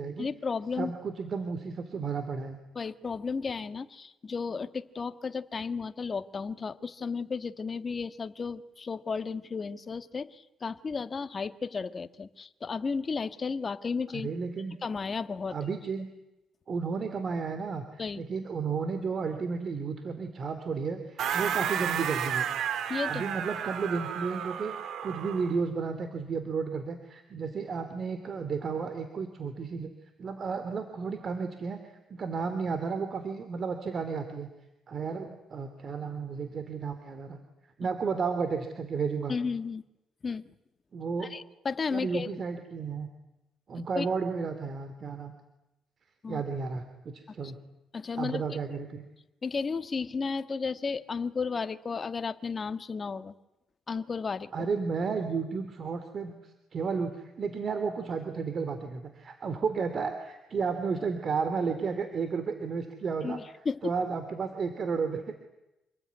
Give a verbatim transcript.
अरे प्रॉब्लम सब कुछ एकदम उसी सबसे भरा पड़ा है। वही प्रॉब्लम क्या है ना, जो टिकटॉक का जब टाइम हुआ था, लॉकडाउन था, उस समय पे जितने भी ये सब जो सो कॉल्ड इन्फ्लुएंसर्स थे काफी ज्यादा हाइप पे चढ़ गए थे। तो अभी उनकी लाइफस्टाइल वाकई में चेंज, अरे लेकिन कमाया बहुत है। अभी चेंज उन्होंने कमाया है ना, वही, लेकिन उन्होंने जो अल्टीमेटली यूथ पे अपनी छाप छोड़ी है वो काफी गंदी कर दी है। ये तो अभी मतलब सब लोग इन्फ्लुएंस होके कुछ भी वीडियोस बनाते हैं, कुछ भी अपलोड करते हैं। जैसे आपने एक देखा होगा, एक कोई छोटी सी मतलब अ, मतलब थोड़ी कम एज की है, उनका नाम नहीं याद आ रहा, वो काफी मतलब अच्छे गाने गाती है। अ, यार अ, क्या नाम है, मुझे एग्जैक्टली नाम नहीं याद आ रहा, मैं आपको बताऊंगा, टेक्स्ट करके भेजूंगा हम्म आपको। हम्म हम्म हम्म। वो अरे पता है यार मैं कह यूपी साइड की है, उनको कोई, अवार्ड भी मिला था यार, क्या नाम, हाँ, याद नहीं आ रहा कुछ, छोड़ो। अच्छा अच्छा, आप मतलब बताओ क्या कह रहे थे। मैं कह रही हूँ सीखना है तो जैसे अंकुर वारिको, अगर आपने नाम सुना होगा, अंकुर वारिको। अरे मैं यूट्यूब शॉर्ट्स पे केवल उस- लेकिन यार वो कुछ हाइपोथेटिकल बातें करता है। अब वो कहता है कि आपने उस टाइम कार ना लेके अगर एक रुपए इन्वेस्ट किया होता तो आज आपके पास एक करोड़ होते।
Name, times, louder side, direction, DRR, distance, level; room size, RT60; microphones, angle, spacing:
voice 1, 0.2-0.9 2.7-14.4 14.8-15.6 18.0-18.2 22.9-23.2 39.3-39.8 40.2-40.4 41.2-42.3 43.9-44.0 46.2-46.4 47.3-47.4 47.9-48.4 49.4-53.3 53.9-54.5 63.2-63.8, left 5 dB, 35° left, 10 dB, 1.6 m, -33 dB
voice 2, 0.8-2.6 14.1-14.7 15.5-16.1 16.7-22.5 23.1-29.9 30.2-34.5 34.9-37.4 37.8-39.4 40.9-41.3 41.9-43.1 43.7-45.3 46.3-47.6 48.2-49.0 54.5-56.4 56.7-63.4 63.8-65.2, right 5 dB, 50° right, 8 dB, 2.8 m, -33 dB
sound 1, 21.2-25.6, right 9 dB, 75° right, 1.9 m, -32 dB
27.0 x 20.0 x 9.5 m, 0.94 s
cardioid pair, 90°, 0 cm